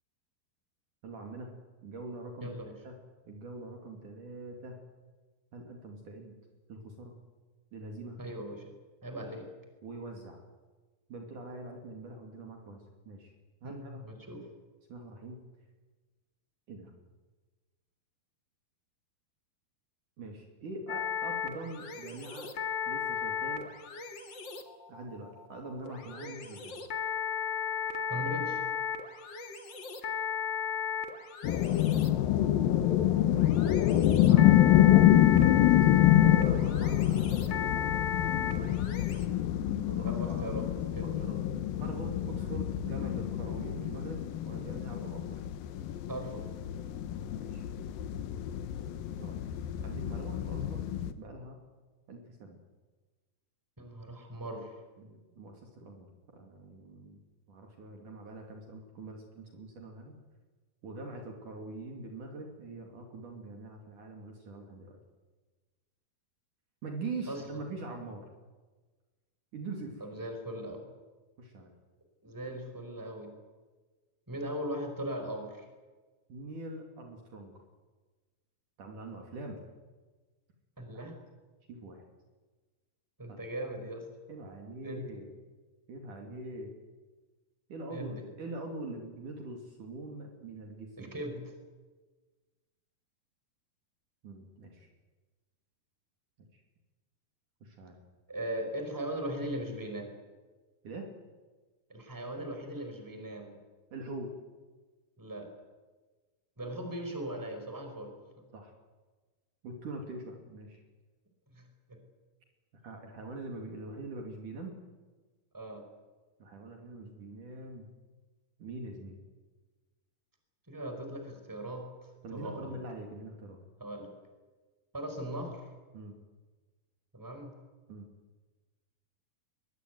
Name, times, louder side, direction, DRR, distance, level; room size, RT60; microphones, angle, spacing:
voice 1, 1.0-1.5 1.8-2.5 2.8-3.0 3.3-4.8 5.5-6.4 6.7-7.1 7.7-8.2 9.1-9.3 9.8-10.4 11.1-13.3 13.6-14.1 14.9-15.4 16.7-16.9 20.2-22.5 22.9-23.7 24.9-26.8 31.9-32.0 35.5-35.7 36.3-37.8 38.6-38.8 39.9-40.6 41.0-41.4 41.8-45.4 47.3-47.6 49.2-49.4 49.8-50.9 51.2-51.6 52.1-52.6 55.0-56.1 56.3-57.2 57.5-60.1 60.8-65.0 66.8-68.3 69.5-70.0 71.4-71.7 76.3-77.5 78.8-79.6 80.9-81.1 81.7-82.0 83.3-83.4 84.3-85.3 85.9-86.7 87.7-91.1 94.2-94.9 96.5-96.6 97.6-98.0 100.8-101.1 103.9-104.3 108.5-108.7 109.6-110.8 112.8-114.8 116.4-117.9 118.6-119.2 122.2-123.6 125.9-126.2 127.9-128.1, right 2 dB, 55° right, 2 dB, 4.0 m, -43 dB
voice 2, 2.4-2.7 8.2-8.6 9.0-9.5 13.6-14.4 28.1-28.6 34.3-34.5 40.0-40.7 40.9-41.2 46.1-46.5 53.8-54.8 67.3-67.6 70.0-70.8 72.2-73.3 74.3-75.7 80.8-81.2 83.2-84.0 84.8-85.0 87.9-88.2 91.0-91.5 98.3-100.1 101.9-103.6 105.2-105.5 106.6-108.1 111.5-111.7 115.5-115.8 120.7-122.8 123.8-124.1 124.9-125.7 127.1-127.6, right 1 dB, 5° right, 5 dB, 4.7 m, -39 dB
sound 1, 20.9-39.3, left 7 dB, 45° left, 1.7 m, -36 dB
sound 2, 31.4-51.1, left 12 dB, 70° left, 2.7 m, -26 dB
22.5 x 22.5 x 9.5 m, 1.3 s
omnidirectional pair, 4.6 m